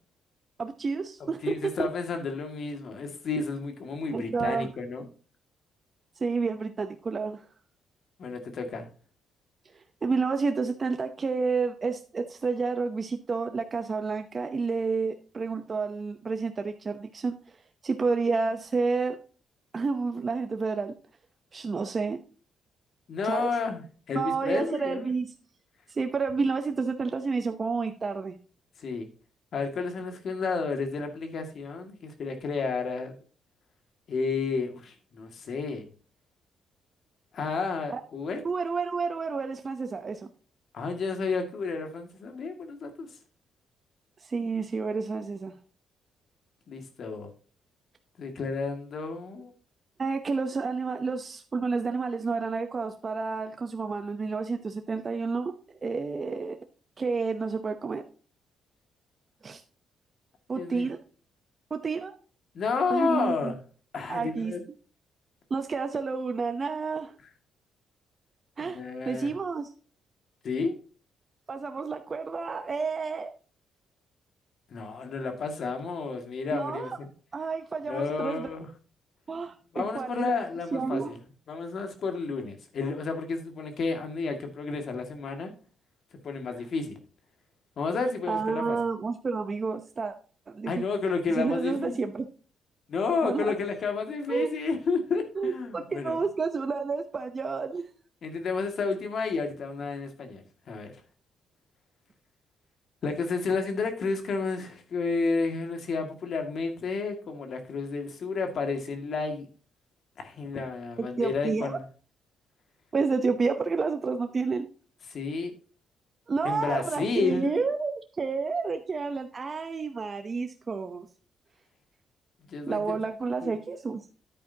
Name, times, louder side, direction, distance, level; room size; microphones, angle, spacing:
voice 1, 0.6-1.9 4.1-4.7 6.2-7.4 10.0-17.4 17.8-19.2 19.7-20.9 21.5-22.2 23.2-23.5 24.1-25.3 25.9-28.4 37.9-38.0 38.4-40.3 44.2-45.5 50.0-56.6 57.0-58.0 59.4-59.6 60.5-61.0 61.7-62.1 62.9-63.5 64.1-64.6 65.5-67.1 68.6-68.8 69.1-69.7 71.5-73.3 76.5-77.0 77.3-78.5 79.3-80.3 80.7-81.1 88.3-90.1 90.5-90.8 91.3-92.3 93.2-93.5 94.3-94.5 95.4-97.8 111.0-111.8 112.9-114.7 116.3-121.1 122.6-124.1, right 4 dB, 35° right, 0.7 m, -30 dB
voice 2, 1.4-5.1 8.2-8.9 23.1-25.1 28.8-29.1 29.5-33.1 34.1-35.9 37.3-38.4 40.7-43.1 46.7-47.3 48.2-49.5 60.5-60.9 62.5-63.5 63.9-64.6 68.6-69.3 70.4-70.7 74.7-76.9 77.9-78.7 79.7-81.2 81.5-85.5 86.2-86.9 87.8-88.8 90.7-91.9 92.9-96.2 98.2-100.9 103.0-109.5 110.2-111.8 115.1-115.5 116.4-117.6 122.5-123.0 123.4-123.5, left 4 dB, 60° left, 2.1 m, -31 dB
10.0 x 8.6 x 2.8 m
cardioid pair, 90°, 0 cm